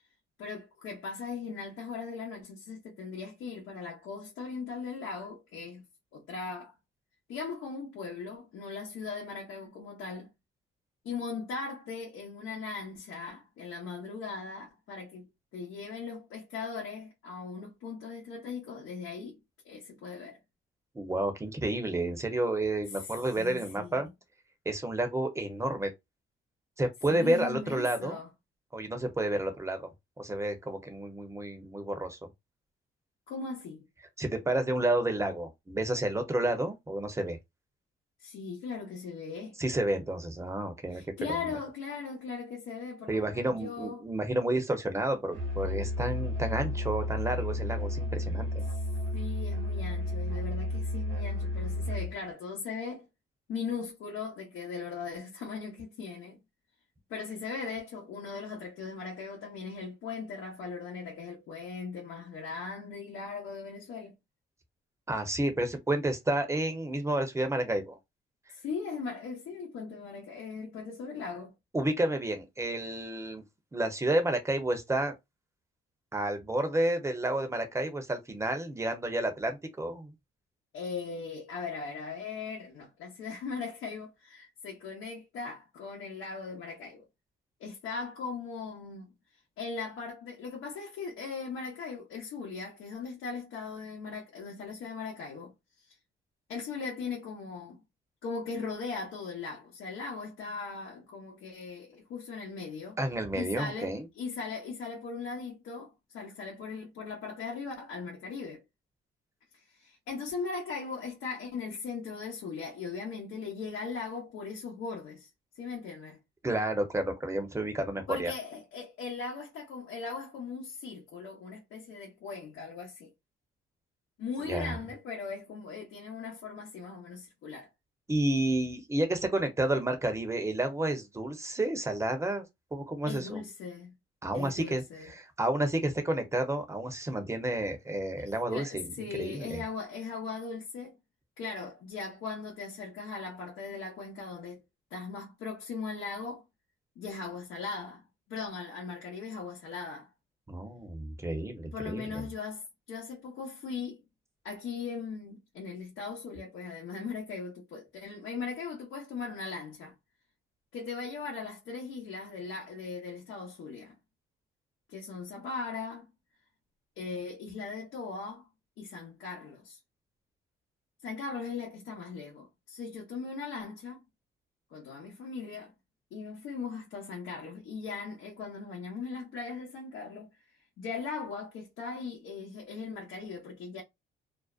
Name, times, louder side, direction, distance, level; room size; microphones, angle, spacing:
voice 1, 0.4-5.8 6.1-6.7 7.3-10.3 11.0-19.4 19.6-20.4 23.3-24.0 27.1-28.3 33.3-33.8 38.2-39.6 40.9-44.1 49.1-53.1 53.5-56.4 57.1-64.1 68.5-71.5 80.7-87.0 87.6-89.1 89.6-96.0 96.5-97.8 98.2-103.0 103.3-108.6 109.5-115.3 115.6-116.2 118.1-123.1 124.2-127.7 133.1-133.9 134.3-135.1 138.5-141.0 141.4-144.6 144.9-146.4 147.0-148.0 148.3-150.1 151.7-154.0 154.4-159.9 160.7-164.0 164.9-166.1 167.0-168.5 168.8-169.8 171.0-174.0 174.7-175.7 176.1-180.3 180.8-183.8, left 5 dB, 80° left, 0.8 m, -39 dB
voice 2, 20.9-24.1 24.7-25.9 26.8-28.2 28.7-32.2 34.2-37.4 39.6-41.0 41.3-41.6 43.1-48.6 65.1-68.0 71.7-73.4 73.7-75.1 76.1-80.1 103.0-104.1 116.4-118.3 124.4-124.8 128.1-132.4 132.7-133.4 134.2-139.6 150.5-152.2, right 1 dB, 15° right, 0.7 m, -30 dB
Musical instrument, 45.3-52.2, left 1 dB, 75° right, 1.0 m, -32 dB
2.5 x 2.1 x 2.4 m
cardioid pair, 90°, 20 cm